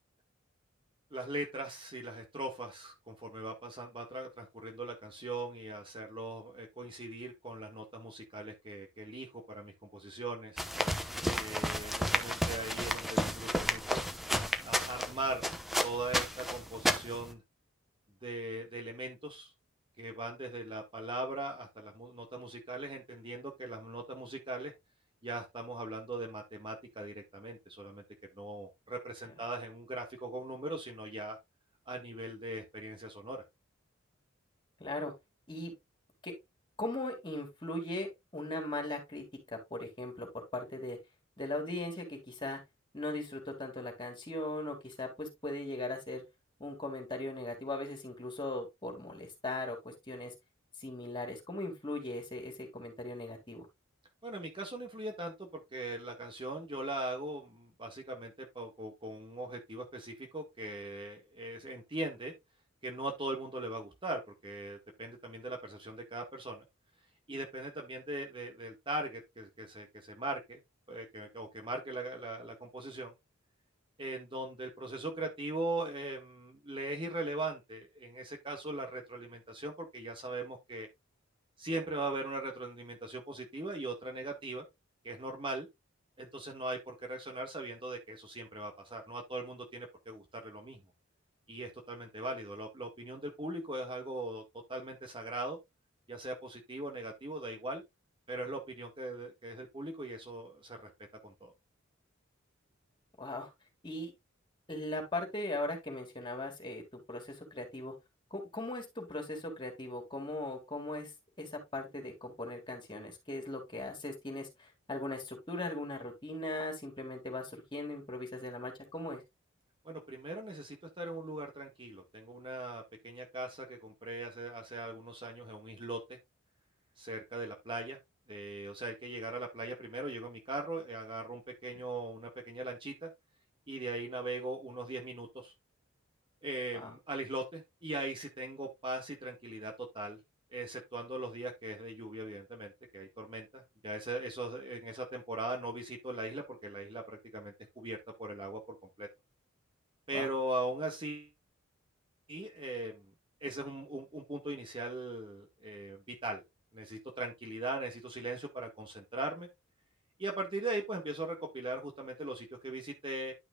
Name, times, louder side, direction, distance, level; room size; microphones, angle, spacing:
voice 1, 1.1-10.6 11.3-14.0 14.6-15.5 15.8-17.4 18.2-19.5 20.0-24.7 25.2-28.0 28.3-31.4 31.9-33.4 54.2-62.3 62.8-66.6 67.3-70.6 70.9-73.1 74.0-80.9 81.6-84.6 85.0-85.7 86.2-90.8 91.5-94.4 94.7-95.6 96.1-97.8 98.3-100.9 101.2-101.5 119.8-126.2 127.0-128.0 128.3-133.1 133.7-135.5 136.4-140.2 140.5-149.1 150.1-151.3 152.3-153.1 153.4-156.4 156.7-159.5 160.2-163.3, right 2 dB, 25° right, 1.8 m, -40 dB
sound 1, 10.6-17.3, equal, ahead, 1.0 m, -32 dB
voice 2, 34.8-35.1 35.5-35.7 36.2-36.3 36.8-38.1 38.3-39.2 39.5-41.0 41.4-42.6 42.9-46.2 46.6-50.3 50.8-53.7 103.2-103.5 103.8-104.1 104.7-107.9 108.3-111.1 111.4-119.2 136.7-136.9 150.1-150.3, left 2 dB, 25° left, 3.6 m, -39 dB
12.0 x 6.0 x 2.3 m
head